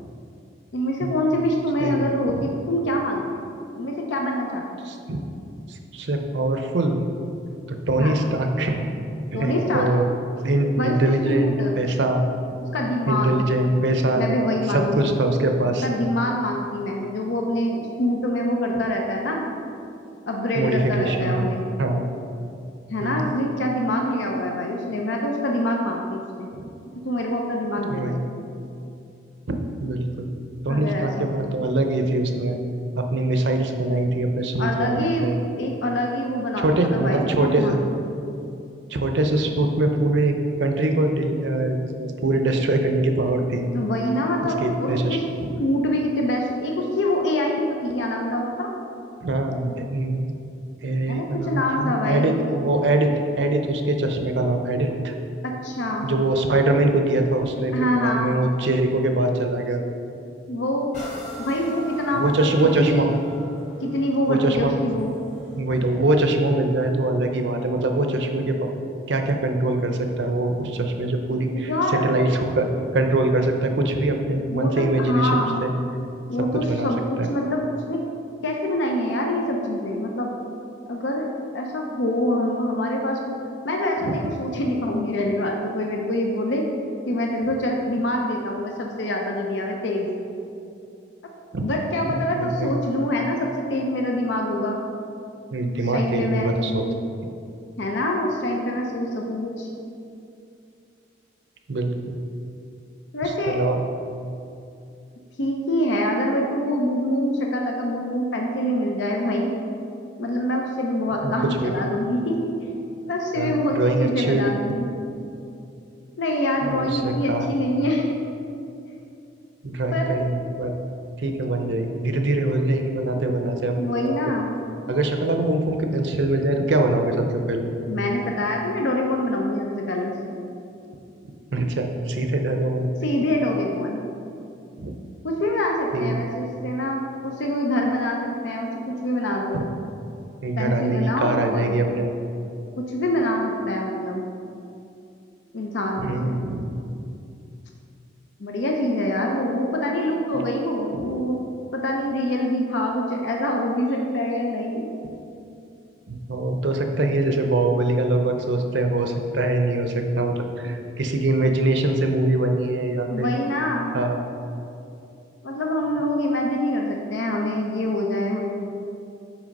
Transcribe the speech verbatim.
इनमें से कौन सी विश तुम्हें सही अगर होती तो तुम क्या मांगते? इनमें से क्या बनना चाहते? सबसे पावरफुल तो टोनी हाँ स्टार्क टोनी स्टार्क इंटेलिजेंट पैसा, उसका दिमाग, इंटेलिजेंट पैसा, मैं भी वही सब कुछ था उसके पास। उसका दिमाग मांगती मैं, जो वो अपने सूट में वो करता रहता है ना, अपग्रेड करता रहता है उन्हें, है ना। उसने क्या दिमाग लिया हुआ है भाई उसने, मैं तो उसका दिमाग मांगती उसने। तू मेरे को अपना दिमाग दे। बिल्कुल टोनी स्टार्क के ऊपर तो अलग ही थी, उसने अपनी मिसाइल्स बनाई थी अपने अलग ही, एक अलग ही वो बना छोटे छोटे छोटे से स्पोक में पूरे कंट्री को पूरे डिस्ट्रॉय करने की पावर थी। तो वही ना, मतलब उसके सूट भी कितने बेस्ट। एक उसकी वो एआई थी, क्या नाम था उसका? हां कुछ नाम था भाई, एडिट, वो एडिट एडिट उसके चश्मे का नाम एडिट। अच्छा, जो वो स्पाइडरमैन को दिया था उसने, हाँ, बाद में वो जेरिको के पास चला गया वो भाई। वो कितना वो चश्मा वो चश्मा कितनी वो वो चश्मा वही तो, वो चश्मा मिल जाए तो अलग ही बात है। मतलब वो चश्मे के पास क्या क्या कंट्रोल कर सकता है वो, उस चश्मे जो पूरी सैटेलाइट्स को कंट्रोल कर सकता है, कुछ भी अपने मन से इमेजिनेशन से सब कुछ बना सकता है। मतलब उसने कैसे बनाई है यार ये सब चीजें, मतलब अगर ऐसा हो तो हमारे पास, मैं तो ऐसा नहीं सोच ही नहीं पाऊंगी। रही बात कोई मेरे को ये बोले कि मैं तेरे को चल दिमाग देता हूँ सबसे ज्यादा दुनिया में तेज, बट क्या मतलब है तो सोच लूँ, है ना, सबसे तेज मेरा दिमाग होगा, दिमाग तेज होगा तो सोच, है ना, उस टाइम पे मैं सोच सकूँ कुछ। बिल्कुल वैसे ठीक ही है, अगर मेरे को वो शक्ल लगा वो पेंसिल ही मिल जाए भाई, मतलब मैं उससे भी बहुत काम चला दूंगी, मैं उससे भी बहुत चीजें चला दूंगी। नहीं यार ड्राइंग भी अच्छी नहीं है, ड्राइंग ठीक है बन जाएगी, धीरे धीरे हो जाएगी, बनाते बनाते हम वही ना। अगर शक्ल में घूम के पेंसिल मिल जाए तो क्या बनाओगे सबसे पहले? मैंने बताया था मैं डोरेमोन बनाऊंगी सबसे पहले। अच्छा सीधे डोरेमोन, सीधे डोरेमोन कुछ भी बना सकते हैं वैसे उससे ना, उससे कोई घर बना सकते हैं, उससे कुछ भी बना दो, पेंसिल बनाओ कार आ जाएगी अपने, कुछ भी बना सकता है मतलब इंसान। बढ़िया चीज है यार वो, पता नहीं लुप्त हो गई वो, पता नहीं रियल भी था, कुछ ऐसा हो भी सकता है या नहीं हो तो सकता है, जैसे बाहुबली का लोग सोचते हैं हो सकता है नहीं हो सकता, मतलब किसी की इमेजिनेशन से मूवी बनी है या वही ना। हाँ मतलब हम लोग इमेजिन ही कर सकते हैं हमें ये हो जाए,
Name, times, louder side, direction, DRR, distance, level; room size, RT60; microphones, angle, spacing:
voice 1, 0.7-3.4 3.8-4.6 8.0-8.2 9.3-9.9 10.8-10.9 11.3-11.7 12.7-13.4 14.1-15.1 15.8-19.5 20.3-21.6 22.9-26.5 27.0-28.2 30.7-31.5 34.6-37.8 43.7-45.2 45.6-48.7 51.1-52.5 55.4-56.1 57.7-58.3 60.5-60.9 61.4-62.5 62.7-63.1 63.8-65.2 71.5-72.1 74.5-75.6 76.3-78.0 78.4-80.3 80.9-81.3 81.5-83.2 83.6-86.7 87.1-90.1 91.6-94.8 95.9-97.0 97.8-99.7 103.1-103.6 105.4-109.5 110.2-112.5 113.0-114.9 116.2-118.1 119.9-120.2 123.8-124.5 127.9-130.1 133.0-134.0 135.2-139.6 140.6-141.8 142.8-144.2 145.5-146.4 148.4-151.4 151.7-154.9 163.1-163.9 165.4-168.9, left 1 dB, 70° left, 1 dB, 0.6 m, -25 dB
voice 2, 1.8-2.4 4.8-5.2 5.7-7.0 7.7-8.9 9.3-10.0 10.4-12.3 13.1-15.9 20.5-21.5 21.8-22.0 23.0-23.3 26.5-26.6 27.9-28.2 29.5-30.3 30.6-32.6 33.0-35.4 36.6-37.8 38.9-43.7 44.6-45.5 49.2-50.3 50.8-55.1 56.0-59.8 62.1-63.1 64.3-64.7 65.6-68.7 69.1-72.7 72.9-75.7 76.4-76.9 77.2-77.3 84.0-84.1 91.5-91.6 92.1-92.7 95.5-96.8 101.7-102.2 103.2-103.8 111.2-111.7 113.4-114.4 116.6-117.5 119.6-120.7 121.2-124.1 124.9-127.7 131.5-132.9 134.8-134.9 135.9-136.2 140.4-142.1 146.0-146.7 150.3-150.5 156.1-163.3 163.9-164.2, right 2 dB, 70° right, 5 dB, 0.6 m, -23 dB
sound 1, 60.9-68.5 69.1-69.2, equal, 40° left, 1.5 m, -43 dB
6.1 x 4.6 x 5.3 m, 2.6 s
head